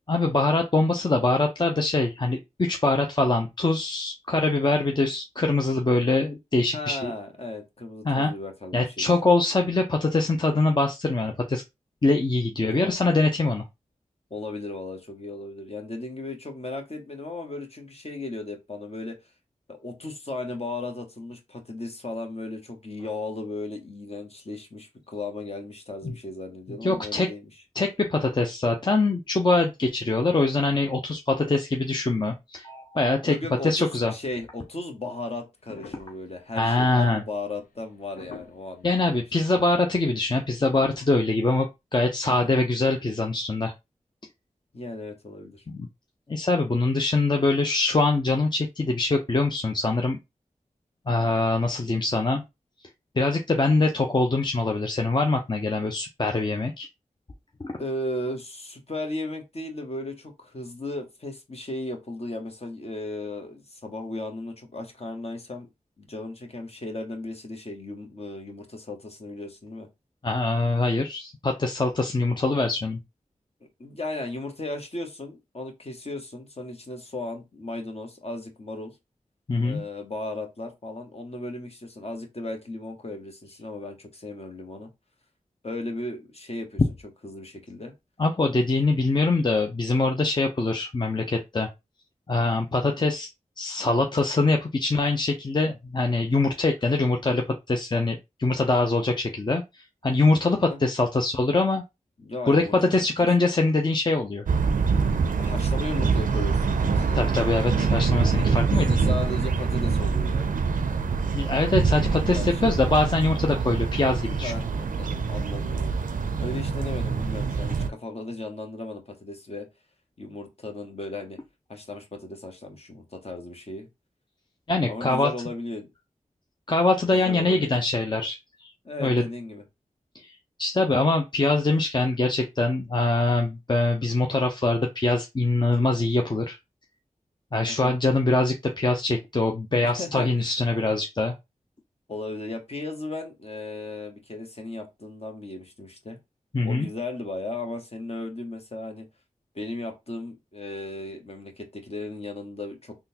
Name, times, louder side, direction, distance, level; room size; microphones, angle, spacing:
voice 1, 0.1-7.1 8.0-8.3 8.7-11.6 12.0-13.6 26.0-26.1 26.8-27.3 27.7-33.4 33.6-34.1 36.6-37.2 38.8-43.7 45.7-45.9 46.3-50.2 51.1-52.4 53.2-56.9 57.6-57.8 70.2-73.0 79.5-79.8 88.2-91.7 92.3-93.3 93.6-101.8 102.5-104.4 107.1-108.9 111.3-114.5 124.7-125.3 126.7-128.7 129.0-129.2 130.1-136.6 137.5-141.3 146.5-146.9, left 2 dB, 35° left, 0.5 m, -23 dB
voice 2, 6.7-9.2 12.6-12.9 14.3-19.2 19.7-27.5 33.2-39.2 42.3-42.5 44.7-45.6 57.8-65.7 66.0-69.9 73.8-78.9 79.6-84.9 85.6-86.8 87.2-87.9 100.7-100.8 102.2-102.7 105.4-107.4 108.4-110.5 112.2-112.8 114.4-115.9 116.4-119.7 120.2-121.4 121.7-123.9 124.9-125.9 127.0-127.8 128.8-129.6 137.7-138.0 139.8-140.3 142.1-146.2 146.6-149.0 149.5-153.0, left 2 dB, 50° left, 1.0 m, -36 dB
sound 1, 35.7-37.0 37.8-37.9 38.2-38.8 39.6-39.7 40.7-41.1, left 5 dB, 85° left, 0.5 m, -44 dB
sound 2, 104.5-117.9, right 5 dB, 85° right, 0.4 m, -25 dB
3.6 x 2.3 x 2.7 m
cardioid pair, 45°, 14 cm